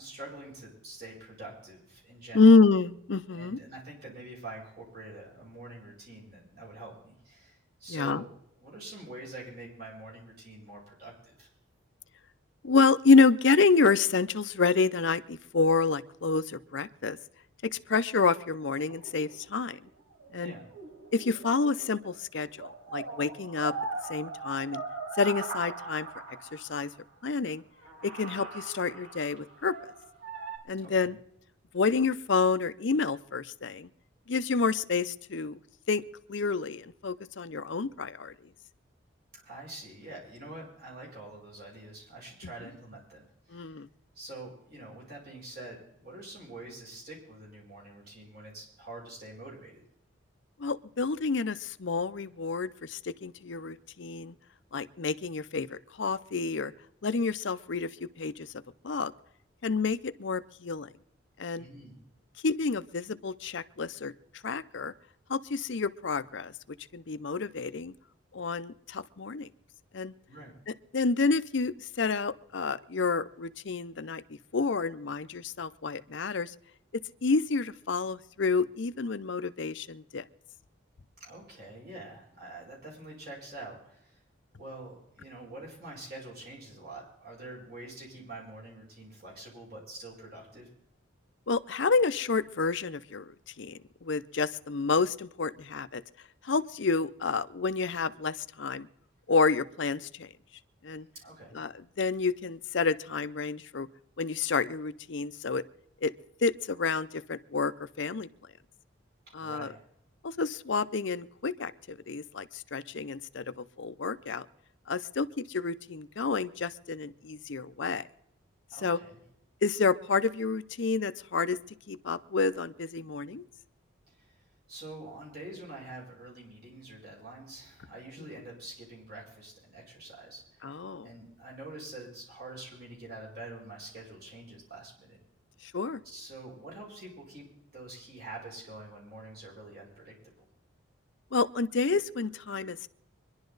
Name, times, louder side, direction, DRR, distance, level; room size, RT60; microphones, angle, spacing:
voice 1, 0.0-2.6 3.3-8.3 8.6-11.5 20.4-20.7 30.8-31.1 39.4-43.8 44.1-49.8 61.6-62.1 70.3-70.5 81.2-84.2 84.5-90.7 101.2-101.5 109.4-109.8 118.7-119.2 124.1-124.4 124.7-135.2 136.0-137.4 137.7-140.3, right 2 dB, 50° right, -4 dB, 7.4 m, -46 dB
voice 2, 2.3-3.6 7.9-8.2 12.6-17.2 17.7-19.8 20.3-20.6 21.1-23.7 24.1-24.8 25.2-26.1 26.5-26.9 27.2-27.6 28.0-29.9 30.7-31.2 31.7-33.9 34.3-35.6 35.9-36.0 36.3-38.3 43.5-43.9 50.6-54.3 54.7-56.7 57.0-57.9 58.2-58.5 58.8-59.1 59.6-60.9 61.4-61.7 62.4-64.1 64.4-64.9 65.3-66.5 66.9-67.9 68.3-69.5 69.9-70.1 70.7-74.2 74.5-76.5 77.2-80.2 91.5-96.0 96.4-98.9 99.3-100.3 100.8-101.1 101.5-103.9 104.2-105.6 106.0-106.1 106.4-108.3 109.3-109.7 110.2-114.5 114.9-118.0 118.8-119.0 119.6-121.6 121.9-123.4 130.6-131.1 135.6-136.0 141.3-142.9, left 4 dB, 65° left, 13 dB, 0.6 m, -28 dB
sound 1, 18.6-22.2 22.5-27.0 27.5-27.6 27.8-30.6, right 3 dB, 75° right, 3.4 m, -40 dB
25.0 x 11.5 x 4.0 m, 0.76 s
head